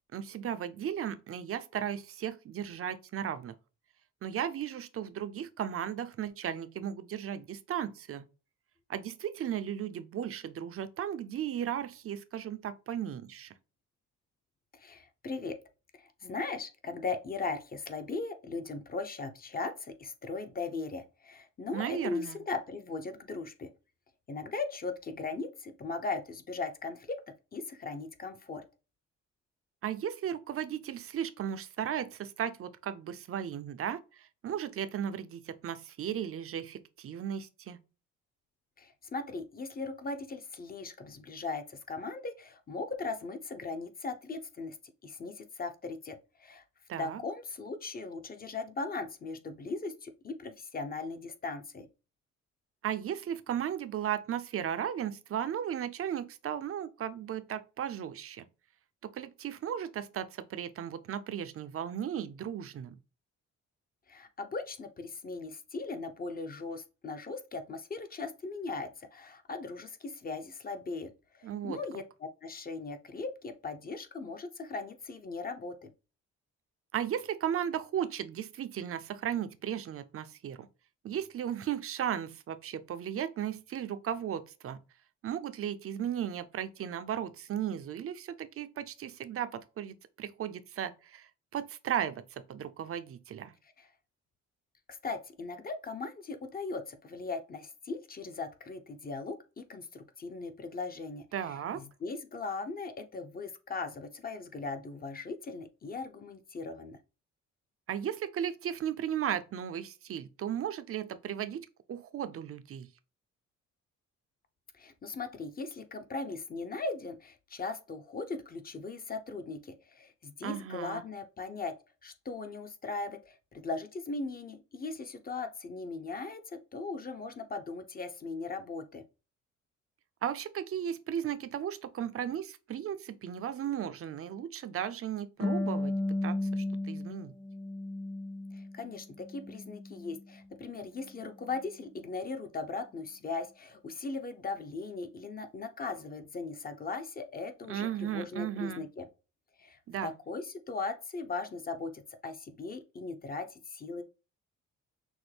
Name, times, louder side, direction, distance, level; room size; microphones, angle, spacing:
voice 1, 0.1-3.5 4.2-8.2 8.9-13.5 21.7-22.4 29.8-37.8 46.9-47.2 52.8-58.4 59.0-63.0 71.4-71.8 76.9-80.7 81.0-84.8 85.2-93.5 101.3-101.8 107.9-112.9 120.4-121.0 130.2-135.9 136.2-137.3 147.7-148.8 149.9-150.1, right 9 dB, 50° right, 0.6 m, -35 dB
voice 2, 14.7-15.6 15.9-23.7 24.3-27.2 27.5-28.6 38.8-44.8 45.0-46.6 47.0-51.9 64.1-75.9 93.8-93.9 94.9-101.2 101.7-107.0 114.8-121.7 122.0-129.0 138.5-149.1 149.6-154.0, left 3 dB, 30° left, 0.8 m, -38 dB
Harp, 135.4-138.8 139.1-140.2, left 2 dB, 60° left, 1.8 m, -34 dB
6.1 x 2.1 x 3.3 m
cardioid pair, 90°, 30 cm